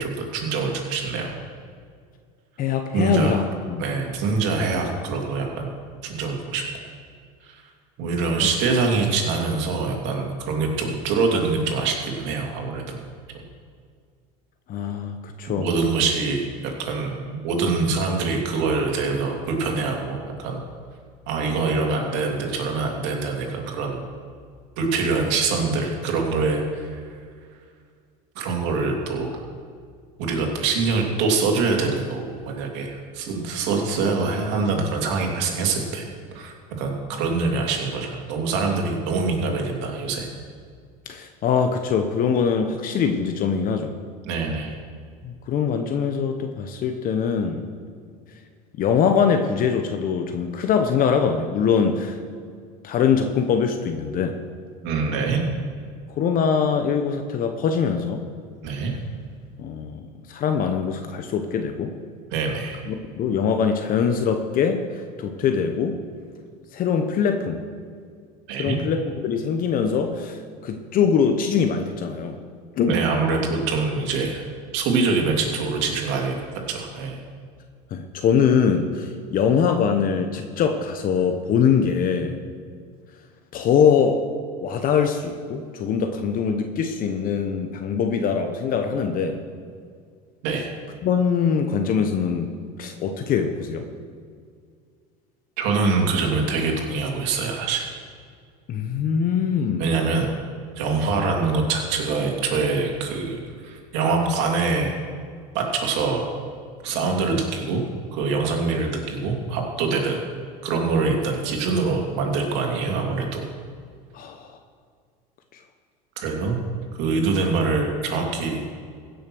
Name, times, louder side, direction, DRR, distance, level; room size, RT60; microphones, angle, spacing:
voice 1, 0.0-1.3 2.9-3.4 3.8-5.7 6.0-6.6 7.4-7.6 8.0-13.0 15.5-16.5 16.8-20.6 21.3-24.0 24.8-27.0 28.3-29.3 30.2-36.1 36.3-40.3 44.3-44.8 54.8-55.4 58.6-58.9 62.3-62.8 68.5-68.8 72.9-74.4 74.7-76.4 76.7-77.2 90.4-90.6 95.6-97.8 99.8-100.3 100.8-105.0 105.5-106.2 106.8-107.8 108.1-110.2 110.6-113.4 116.2-116.6 116.9-118.7, right 4 dB, 65° right, 1 dB, 2.9 m, -24 dB
voice 2, 2.6-3.4 3.7-3.9 14.7-15.7 41.1-43.9 45.2-47.7 48.8-52.2 52.8-54.4 56.2-58.2 59.6-61.9 62.9-66.0 66.7-67.6 68.6-72.4 72.8-73.0 77.9-82.4 83.5-84.2 84.6-89.4 91.0-92.5 92.8-93.8 98.7-99.9 114.1-114.6 115.5-115.6, left 6 dB, 45° left, 6 dB, 1.1 m, -23 dB
16.0 x 6.8 x 6.3 m, 2.1 s
supercardioid pair, 105°, 19 cm